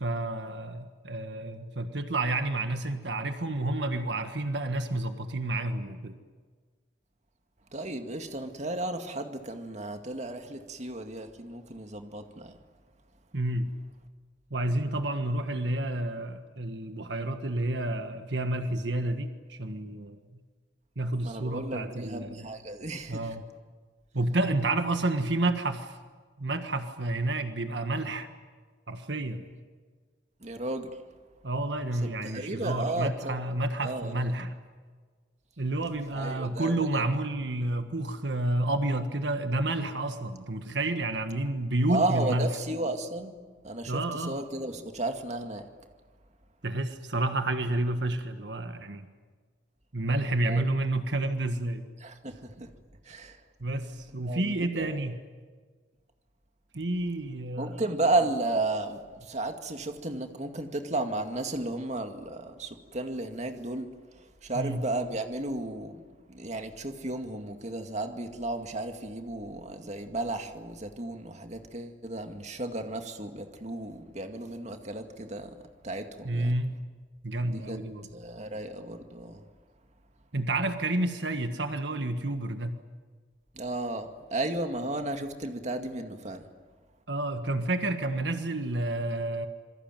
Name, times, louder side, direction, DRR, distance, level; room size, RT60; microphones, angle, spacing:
voice 1, 0.0-6.2 13.3-13.7 14.5-20.4 21.0-22.4 23.1-23.4 24.1-26.0 26.4-28.3 28.9-29.5 31.4-34.6 35.6-42.5 43.9-44.4 46.6-49.1 49.9-51.8 53.6-55.2 56.7-57.8 64.6-64.8 76.2-76.8 77.2-78.1 80.3-82.8 87.1-89.5, right 2 dB, 70° right, 7 dB, 1.6 m, -30 dB
voice 2, 7.7-12.5 21.2-23.3 30.4-30.9 32.0-33.4 33.8-34.1 36.1-37.0 41.9-43.3 43.6-45.6 50.4-50.6 52.0-52.7 53.1-53.4 54.3-55.0 57.6-63.9 64.1-66.0 66.3-75.6 75.8-76.5 77.4-77.8 78.1-79.5 83.5-86.5, right 2 dB, 40° right, 6 dB, 2.2 m, -34 dB
27.0 x 23.0 x 9.2 m, 1.5 s
head